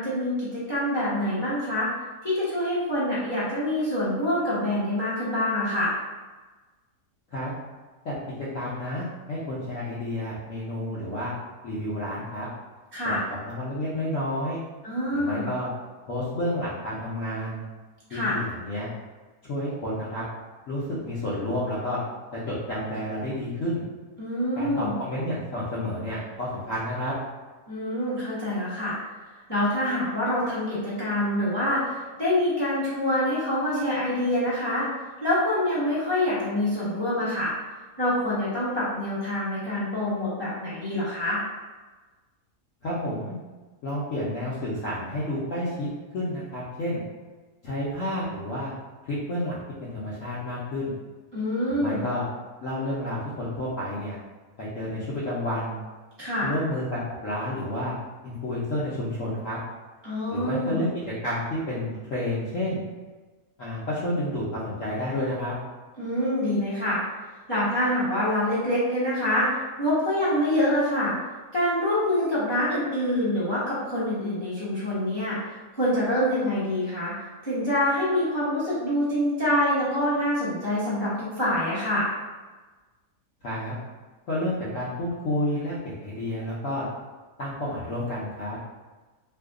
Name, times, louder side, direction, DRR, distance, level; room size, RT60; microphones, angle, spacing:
voice 1, 0.0-1.9 2.2-5.9 12.9-13.2 14.8-15.5 18.1-18.3 24.2-24.9 27.7-29.0 29.5-34.9 35.2-37.5 38.0-41.4 51.3-52.0 56.2-56.5 60.0-60.8 66.0-67.0 67.5-71.1 71.5-75.4 75.8-77.1 77.4-82.1, left 1 dB, 10° left, -10 dB, 1.0 m, -26 dB
voice 2, 8.0-11.3 11.6-12.5 13.0-14.6 15.1-15.7 16.0-17.6 18.1-18.9 19.4-20.2 20.7-22.0 22.3-23.8 24.6-27.1 42.8-43.3 43.8-45.9 46.1-47.0 47.6-48.7 49.0-51.0 51.7-52.2 52.6-54.2 54.6-55.8 56.4-57.9 58.2-59.6 60.3-62.8 63.6-65.5 83.4-83.7 84.3-86.8 87.4-88.6, left 1 dB, 60° left, -9 dB, 1.0 m, -30 dB
2.7 x 2.3 x 3.5 m, 1.3 s
omnidirectional pair, 1.7 m